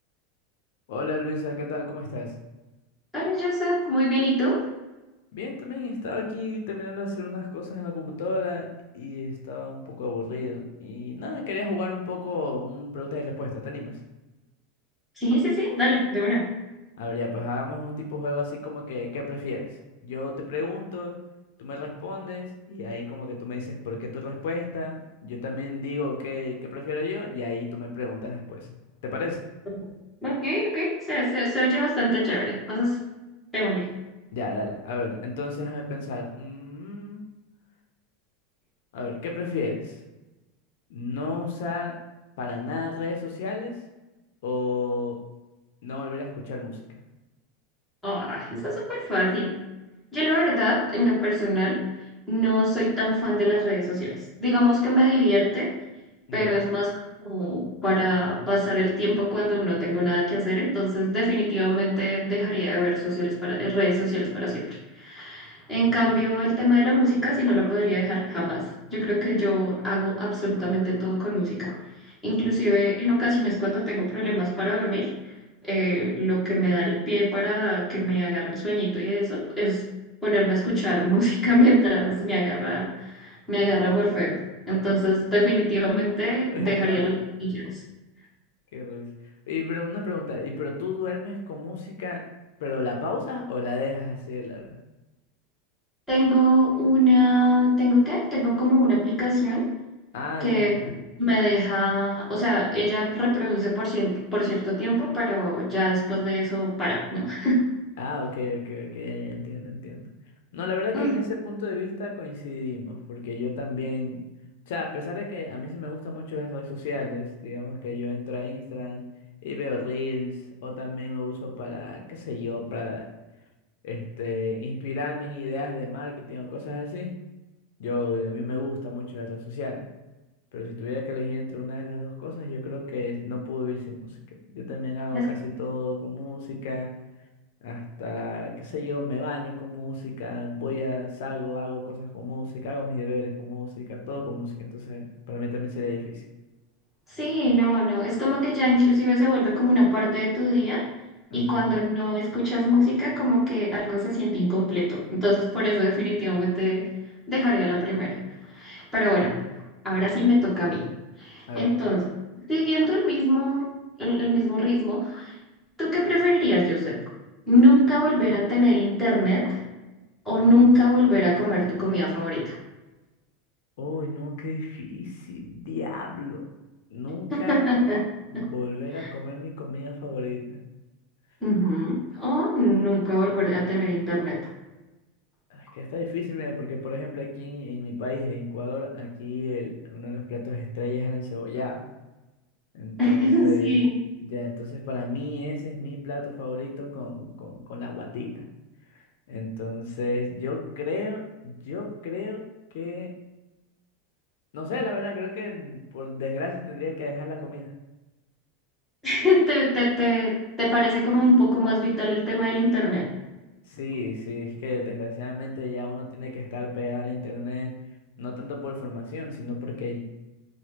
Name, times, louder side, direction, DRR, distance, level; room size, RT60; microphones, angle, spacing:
voice 1, 0.9-2.3 5.3-8.7 8.9-14.0 17.0-21.1 21.6-28.7 29.0-29.4 34.3-37.2 38.9-40.0 40.9-41.9 42.4-43.8 44.4-45.2 45.8-46.8 56.3-56.7 86.5-87.2 88.7-89.1 89.5-92.2 92.6-94.7 100.1-100.9 108.0-110.1 110.5-114.2 114.7-119.0 119.4-123.0 123.8-127.1 127.8-129.9 130.5-134.2 134.5-136.9 137.6-146.2 151.3-151.6 161.5-161.7 173.8-176.4 176.9-177.6 178.3-180.6 185.5-191.8 192.7-193.2 193.4-193.7 194.2-198.4 199.3-202.4 202.7-203.1 204.5-207.7 213.7-217.7 218.2-220.0, left 3 dB, 70° left, 2 dB, 0.5 m, -32 dB
voice 2, 3.1-4.6 15.2-16.4 29.7-29.9 30.2-33.0 33.5-33.9 48.0-49.6 50.1-51.8 52.3-55.7 56.3-56.9 57.2-68.6 68.9-71.7 72.2-75.1 75.6-79.8 80.2-84.4 84.7-87.1 87.4-87.7 96.1-99.7 100.4-100.7 101.2-107.6 110.9-111.2 135.1-135.3 147.1-150.8 151.3-156.8 157.3-158.2 158.5-159.3 159.8-160.8 161.2-162.0 162.5-163.7 164.0-165.3 165.8-167.0 167.5-169.6 170.2-172.6 177.3-178.0 178.3-178.5 179.0-179.1 181.4-184.4 193.0-194.0 209.0-213.0, equal, ahead, -10 dB, 0.9 m, -23 dB
2.9 x 2.1 x 3.2 m, 1.1 s
supercardioid pair, 175°, 0 cm